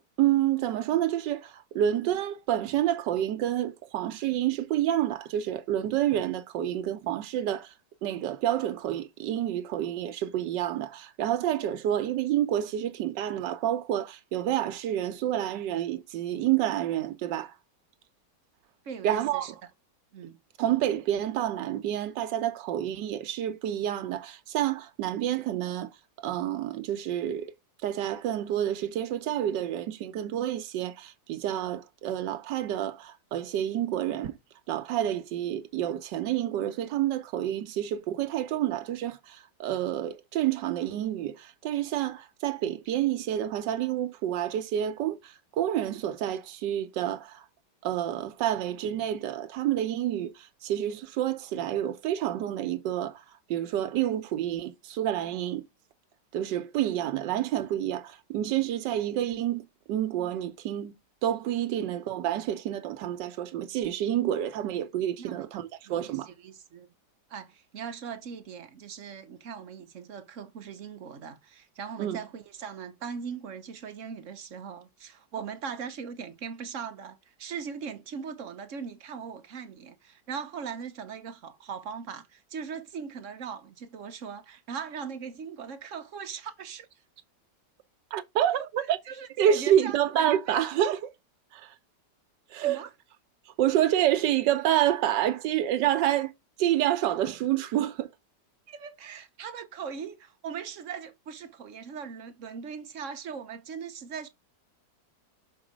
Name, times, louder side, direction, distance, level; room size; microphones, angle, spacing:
voice 1, 0.2-7.7 8.0-17.5 19.0-19.6 20.6-27.5 27.8-34.4 34.7-47.5 47.8-53.2 53.5-55.7 56.3-66.3 72.0-72.2 88.1-89.0 89.4-91.1 91.5-91.7 92.5-92.8 93.5-96.3 96.6-98.1, right 11 dB, 85° right, 1.4 m, -28 dB
voice 2, 18.8-19.5 20.1-20.4 65.2-65.5 65.9-66.9 67.3-87.0 88.5-88.7 89.1-90.0 90.3-90.9 92.6-92.9 95.9-96.0 98.7-104.3, right 6 dB, 55° right, 1.1 m, -40 dB
6.2 x 4.0 x 4.9 m
omnidirectional pair, 1.9 m